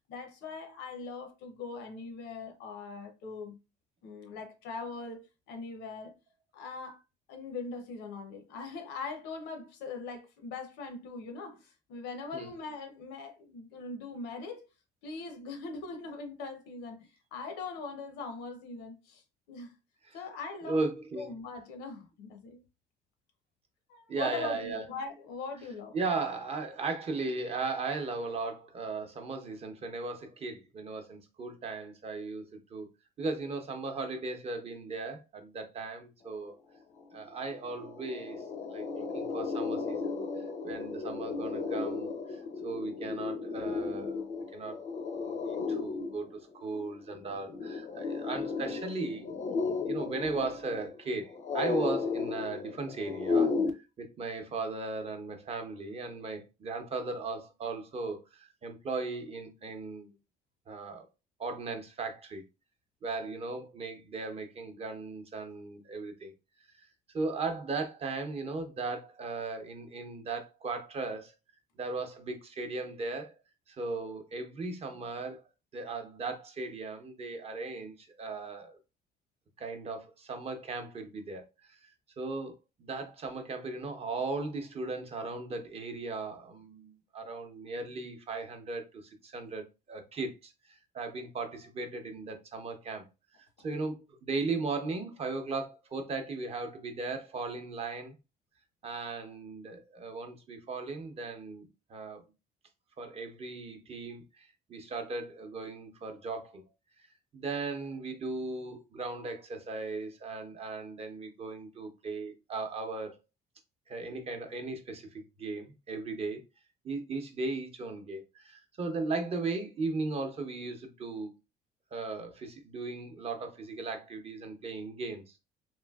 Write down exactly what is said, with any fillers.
That's why I love to go anywhere or to mm, like travel anywhere uh, in winter season only. I I told my s- like best friend too. You know, whenever you Hmm. ma- ma- do marriage, please go do in a winter season. I don't want a summer season. So I love it so Okay. much. You know, winter season. What Yeah, about yeah, you? yeah. Why? What you love? Yeah, I, actually, I, I love a lot uh, summer seasons. When I was a kid, when I was in school times, I used to, because you know summer holidays were been there at that time. So uh, I always like looking for summer season when the summer gonna come. So we cannot uh, we cannot need to go to schools and all. Uh, and especially mm, you know when I was a kid, I was in a defense area with my father and my family, and my grandfather was also employee in in uh, ordnance factory, where you know make they are making guns and everything. So at that time, you know that uh, in in that quarters there was a big stadium there. So every summer the, uh, that stadium they arrange uh, kind of summer camp will be there. So that summer camp, you know all the students around that area, um, around nearly five hundred to six hundred uh, kids have been participated in that summer camp. So you know daily morning five o'clock, four thirty we have to be there, fall in line. And uh, once we fall in, then uh, for every team we started uh, going for jogging. Then we do ground exercise, and and then we going to play uh, our uh, any kind of any specific game every day. E- each day each own game. So then like the way evening also we used to uh, phys- doing lot of physical activities and playing games.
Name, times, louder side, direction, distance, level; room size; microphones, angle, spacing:
voice 1, 0.1-3.6 4.0-6.1 6.5-7.0 7.3-14.7 15.0-19.2 19.5-19.7 20.1-20.8 21.2-22.6 23.9-26.0, left 4 dB, 90° left, 0.7 m, -41 dB
voice 2, 20.6-21.3 24.1-24.9 25.9-32.4 32.7-32.9 33.2-36.6 37.1-38.4 38.7-40.0 40.6-44.2 44.5-44.8 45.2-46.3 46.5-49.3 49.6-60.1 60.7-61.1 61.4-62.4 63.0-66.3 66.7-66.9 67.1-71.3 71.8-73.3 73.7-75.4 75.7-78.8 79.6-81.4 81.7-81.8 82.2-93.0 93.6-98.1 98.8-102.2 103.0-106.6 107.3-113.2 113.9-116.4 116.8-121.3 121.9-125.3, right 3 dB, 35° right, 0.7 m, -37 dB
sound 1, 37.1-37.2 37.5-53.7, left 4 dB, 45° left, 0.5 m, -34 dB
3.0 x 2.5 x 2.3 m
cardioid pair, 110°, 17 cm